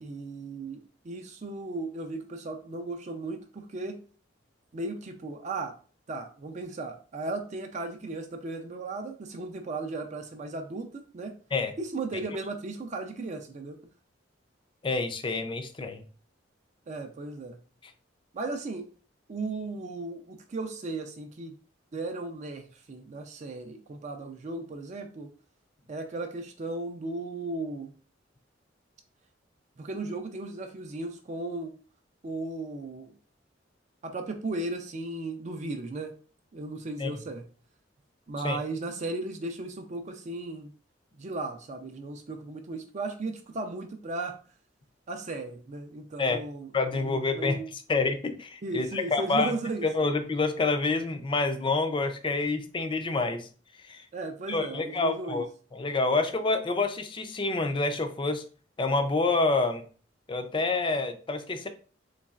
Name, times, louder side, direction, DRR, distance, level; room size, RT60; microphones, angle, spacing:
voice 1, 0.0-0.8 1.0-4.0 4.7-5.7 6.1-11.3 11.8-13.8 16.9-17.6 18.3-18.9 19.3-21.5 21.9-25.3 25.9-27.9 29.8-31.7 32.2-33.1 34.0-36.1 36.5-37.4 38.3-40.7 41.2-44.4 45.1-46.7 46.9-47.7 48.6-50.1 54.1-55.4, right 2 dB, 40° right, 5 dB, 0.4 m, -36 dB
voice 2, 14.8-16.0 37.0-37.1 38.4-38.6 46.2-46.4 46.7-47.6 47.9-49.5 49.8-53.5 53.8-54.0 54.5-55.5 55.7-58.4 58.8-59.8 60.3-61.7, left 3 dB, 25° left, 8 dB, 0.4 m, -27 dB
3.9 x 3.1 x 2.3 m, 0.40 s
head